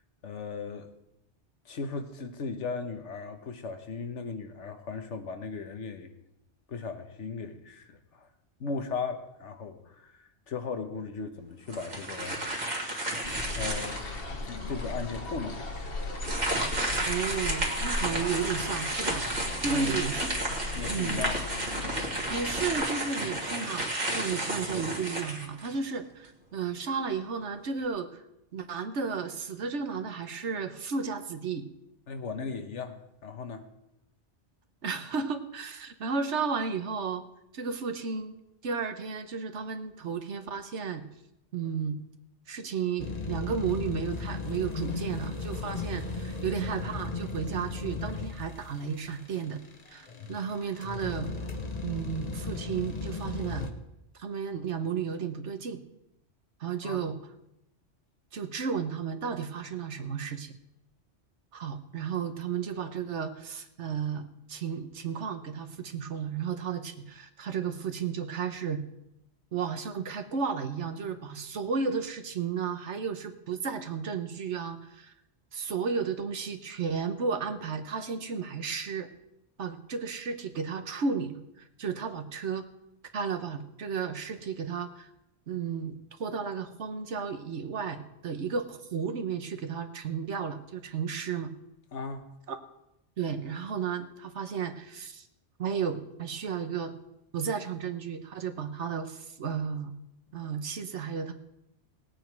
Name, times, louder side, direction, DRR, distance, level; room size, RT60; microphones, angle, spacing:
voice 1, 0.2-0.9 1.6-6.1 6.7-8.3 8.6-12.4 13.5-14.1 14.4-16.1 19.6-20.0 20.7-21.7 32.1-33.7 56.8-57.0 91.9-92.3, left 4 dB, 85° left, 7 dB, 1.5 m, -37 dB
sound 1, 11.7-14.2 14.8-14.9 16.2-26.0, right 1 dB, 40° right, 1.9 m, -32 dB
sound 2, 13.2-22.8, left 2 dB, 55° left, 1.5 m, -37 dB
voice 2, 17.0-19.3 19.6-20.4 20.9-21.2 22.3-23.8 24.1-28.2 28.5-31.7 34.8-37.2 37.5-38.3 38.6-41.0 41.5-42.0 42.5-49.6 49.9-51.3 51.8-53.7 54.2-55.8 56.6-57.2 58.3-60.5 61.5-68.8 69.5-75.1 75.5-79.1 79.6-81.4 81.8-82.7 83.1-85.1 85.5-91.5 93.2-95.3 95.6-96.9 97.3-99.9 100.3-101.3, right 6 dB, 75° right, 8 dB, 1.3 m, -33 dB
sound 3, 43.0-53.7, left 4 dB, 35° left, 1.1 m, -36 dB
19.0 x 8.5 x 4.6 m, 0.86 s
omnidirectional pair, 1.2 m